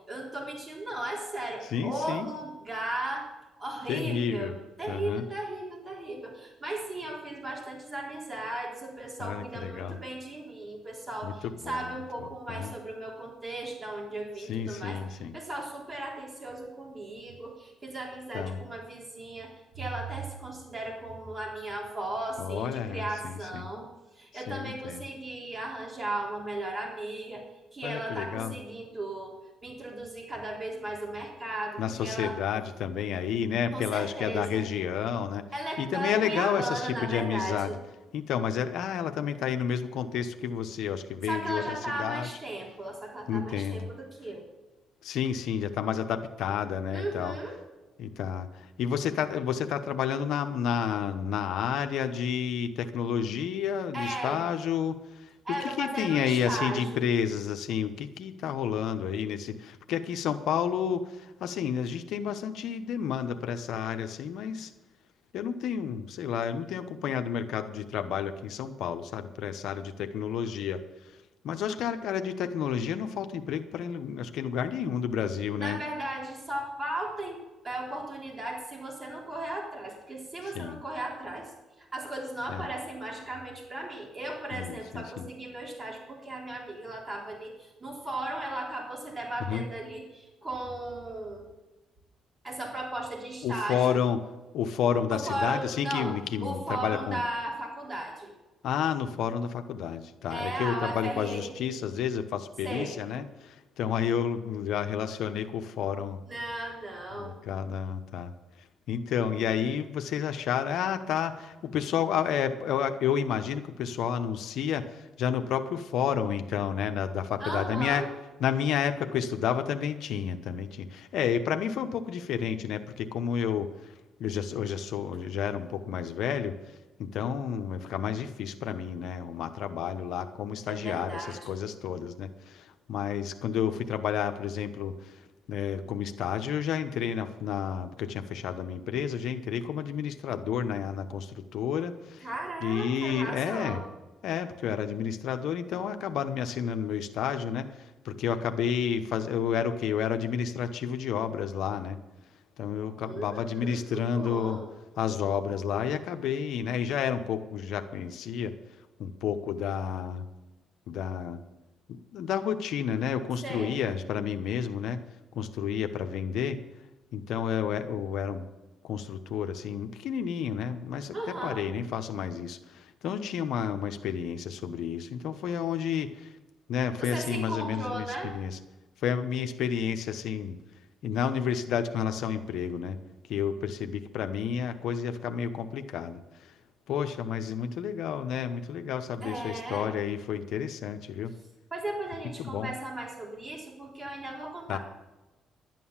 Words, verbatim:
Eu não tô mentindo, não, é sério. Sim, sim. O lugar horrível. Terrível. Terrível, Aham. terrível, terrível. Mas sim, eu fiz bastantes amizades, o pessoal Olha que cuida muito legal. bem de mim, o pessoal Muito bom, sabe um muito bom. pouco mais Aham. sobre o meu contexto, da onde eu vim e Sim, tudo mais. sim, O sim. pessoal super atencioso comigo. Fiz amizade com Então, uma vizinha que ela até se considera como a minha avó, assim, de olha aí, sim, sim. criação. Eu Sim, também entendo. consegui arranjar uma melhor amiga, que Olha ela que tá legal. conseguindo me introduzir cada vez mais no mercado, Na porque ela, sociedade também aí, né, com porque ela acho que é da certeza, região, né. ela E é, ela também é é minha legal essas mana, na tipo de amizade. verdade. Então, mas é ah, ela também está aí no mesmo contexto que você, eu acho que Só veio que de ela outra já tá há mais cidade. tempo, só que ela tá há mais Entendo. tempo do que eu. Sim, sim, já está mais adaptada, né, e tal. Uhum. E tá. E você está você tá trabalhando na na na área de tecnologia, de É, estágio. E o é, eu que tô que fazendo tem um aí, assim, de estágio. empresas, assim, o que que tá rolando aí nesse porque aqui em São Paulo, assim, a gente tem bastante demanda para essa área, assim, mas eu não tenho, sei lá, eu não tenho acompanhado o mercado de trabalho aqui em São Paulo, sabe, para essa área de tecnologia. Mas eu acho que a área de tecnologia não falta emprego para, acho que em lugar nenhum do Brasil, Na né? verdade, só falta é, oportunidade se você não correr atrás. Porque se você não Sim, correr atrás, as coisas não é, aparecem magicamente para mim. Eu, por é, exemplo, só sim, sim. consegui meu estágio porque a minha amiga ela estava ali no fórum, ela acabou se debatendo Uhum. ali com essa proposta de O estágio. fórum, o fórum O da cidade, fórum, assim, que, não, o que trabalha fórum com. da faculdade. Ah, no fórum da faculdade, tá. É É que eu a trabalho com a U F R N. justiça, às vezes eu faço perícia, Sei. né? Então aí eu já relacionei com o fórum. Não, não. Cada, tá. Então, e aí vocês acharam, ah, tá. O pessoal, ah, é, eu, eu imagino que o pessoal anuncia já no próprio fórum, então, né, da, da faculdade. Na minha, Aham. na minha época que eu estudava também tinha, também tinha. É, e para mim foi um pouco diferente, né? Porque como eu, eu já, eu já sou, eu já era um pouco mais velho, então vai ficar mais difícil para mim, né? Arrumar trabalho lá como É estagiário, essas verdade. coisas todas, né? Mas quando eu fui trabalhar, por exemplo, né, como estágio, eu já entrei na, na- porque eu tinha fechado a minha empresa, eu já entrei como administrador na, na construtora Caraca, e é, arrasou. é, porque eu era administrador, então acabaram me assinando meu estágio, né? Porque eu acabei faz... eu era o quê? Eu era administrativo de obras lá, né? Então eu acabava Hum, muito administrando bom. as obras lá e acabei, né? E já era um pouco, já conhecia um pouco da, da, da rotina, né? Eu construía Sei. para mim mesmo, né? Construía para vender, então eu, eu era um construtor assim, pequenininho, né? Mas até Aham. parei, nem faço mais isso. Então eu tinha uma, uma experiência sobre isso. Então foi aonde, né? Foi Você se assim mais ou menos a minha encontrou, né? experiência. Foi a minha experiência assim e na universidade com relação ao emprego, né? Que eu percebi que para mim a coisa ia ficar meio complicada. Poxa, mas muito legal, né? Muito legal saber sua história É. aí, foi interessante, viu? Pois depois a gente Muito bom. conversa mais sobre isso, porque eu ainda vou Tá. contar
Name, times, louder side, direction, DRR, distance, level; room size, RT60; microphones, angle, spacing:
voice 1, 0.0-3.3 3.6-27.5 27.7-29.3 29.6-32.4 33.7-34.6 35.5-37.8 41.2-44.5 46.9-47.6 53.9-54.4 55.4-57.0 75.6-77.4 77.6-81.5 81.8-91.5 92.4-94.0 95.1-98.3 100.3-101.6 102.6-103.0 106.3-107.4 117.4-118.1 130.7-131.6 142.2-143.8 153.0-154.7 163.4-163.8 171.1-171.6 177.0-178.3 189.2-189.9 191.7-194.8, right 1 dB, 30° right, 0 dB, 3.7 m, -36 dB
voice 2, 1.7-2.3 3.9-4.5 4.9-5.2 9.2-10.0 11.2-11.9 12.5-12.7 14.5-15.3 18.3-18.6 22.4-23.7 24.5-25.0 27.8-28.6 31.8-35.4 35.8-37.8 38.1-42.3 43.3-43.9 45.0-47.3 48.0-55.3 55.6-64.7 65.3-70.8 71.4-75.8 80.5-80.8 82.5-82.7 84.5-85.3 89.5-89.7 93.4-94.2 94.5-97.2 98.6-106.2 107.2-108.3 108.9-118.0 118.4-123.9 124.2-126.7 127.0-135.2 135.5-142.3 142.6-143.8 144.2-152.0 152.6-154.6 155.0-158.5 159.0-160.3 160.9-161.4 161.9-165.0 165.3-166.6 167.1-168.5 168.8-176.3 176.7-178.6 179.0-180.6 181.0-183.0 183.3-186.5 186.9-191.3 192.4-192.7 194.7-194.8, left 8 dB, 80° left, 7 dB, 0.9 m, -31 dB
12.0 x 9.3 x 7.3 m, 1.1 s
cardioid pair, 90°, 0 cm